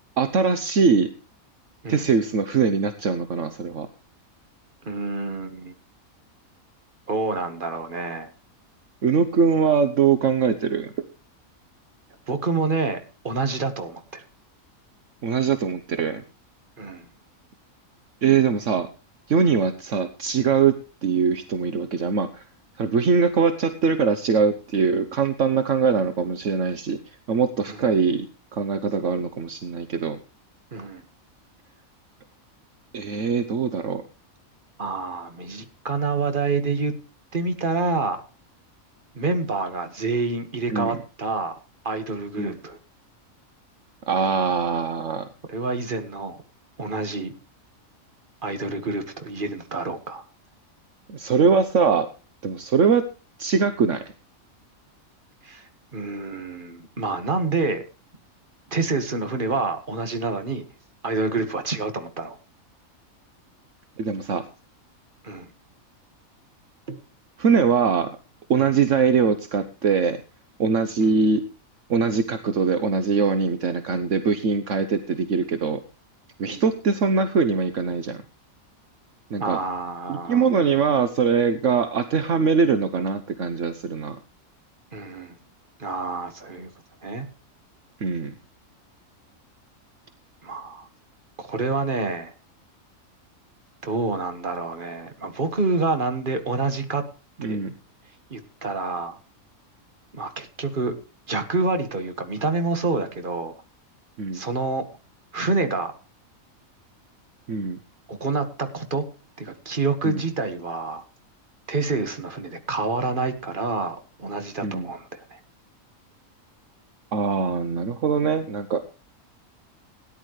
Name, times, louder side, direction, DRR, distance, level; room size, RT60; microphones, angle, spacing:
voice 1, 0.2-1.1 1.9-3.9 9.0-10.9 15.2-16.2 18.2-18.9 19.3-20.8 21.0-22.4 22.8-27.0 27.3-28.3 28.5-30.2 32.9-34.0 40.7-41.0 42.4-42.6 44.1-45.3 51.1-52.1 52.4-53.0 53.4-54.0 64.0-64.4 67.4-68.1 68.5-70.2 70.6-71.4 71.9-75.8 76.4-78.2 79.3-79.6 80.1-84.2 88.0-88.3 97.4-97.7 104.2-104.4 107.5-107.8 110.0-110.2 114.6-114.9 117.1-118.8, right 5 dB, 65° right, 9 dB, 1.3 m, -22 dB
voice 2, 4.9-5.7 7.1-8.3 12.3-13.0 13.2-14.2 16.8-17.1 27.7-27.9 30.7-31.0 34.8-37.0 37.3-38.2 39.1-41.6 41.8-42.8 45.5-46.4 46.8-47.3 48.4-50.3 55.4-55.7 55.9-57.8 58.7-60.7 61.0-62.4 65.2-65.5 66.9-67.0 68.6-68.8 71.0-71.2 76.5-76.6 79.4-80.8 84.9-85.4 85.8-86.7 87.0-87.3 90.4-90.9 91.4-92.3 93.8-97.0 97.4-97.6 98.3-99.2 100.1-101.0 101.3-103.5 104.3-104.9 105.3-105.9 108.1-109.1 109.4-111.0 111.7-115.4, right 3 dB, 40° right, 7 dB, 1.9 m, -27 dB
18.0 x 11.0 x 3.2 m, 0.33 s
omnidirectional pair, 1.4 m